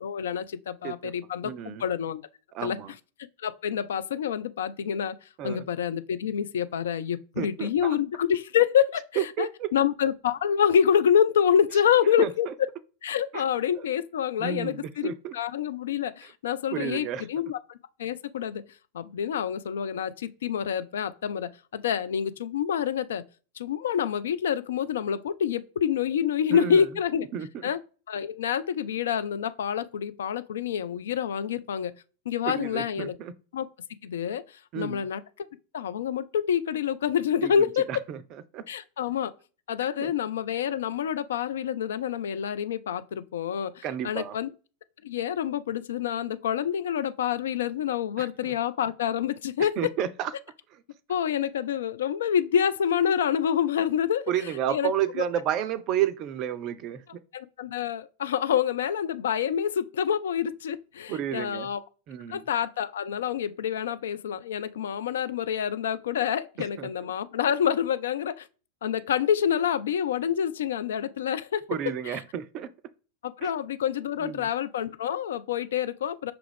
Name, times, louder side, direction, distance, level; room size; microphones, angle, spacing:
voice 1, 0.0-2.2 2.6-2.8 3.4-5.2 5.4-12.7 13.0-18.6 18.9-23.2 23.6-27.3 27.6-27.8 28.1-31.9 32.3-33.1 33.5-33.7 34.0-35.2 35.7-37.9 38.7-39.3 39.7-44.5 45.0-49.9 51.1-55.2 57.3-61.8 62.3-68.5 68.8-71.6 72.0-72.2 73.2-76.3, left 8 dB, 60° left, 0.3 m, -27 dB
voice 2, 1.4-1.8 2.5-2.9 5.4-5.7 7.4-8.0 9.2-9.7 12.2-12.5 13.3-13.4 13.7-13.8 14.4-15.3 16.7-17.3 26.5-26.8 27.3-27.5 32.5-33.3 34.7-35.0 37.4-37.5 37.9-38.2 38.5-38.6 40.0-40.1 43.8-44.4 48.2-48.5 49.8-50.3 54.3-57.0 61.1-61.7 62.1-62.4 66.8-66.9 71.7-72.7 73.4-73.5 74.2-74.5, right 10 dB, 40° right, 0.3 m, -31 dB
5.8 x 2.3 x 3.3 m
figure-of-eight pair, 90°, 0 cm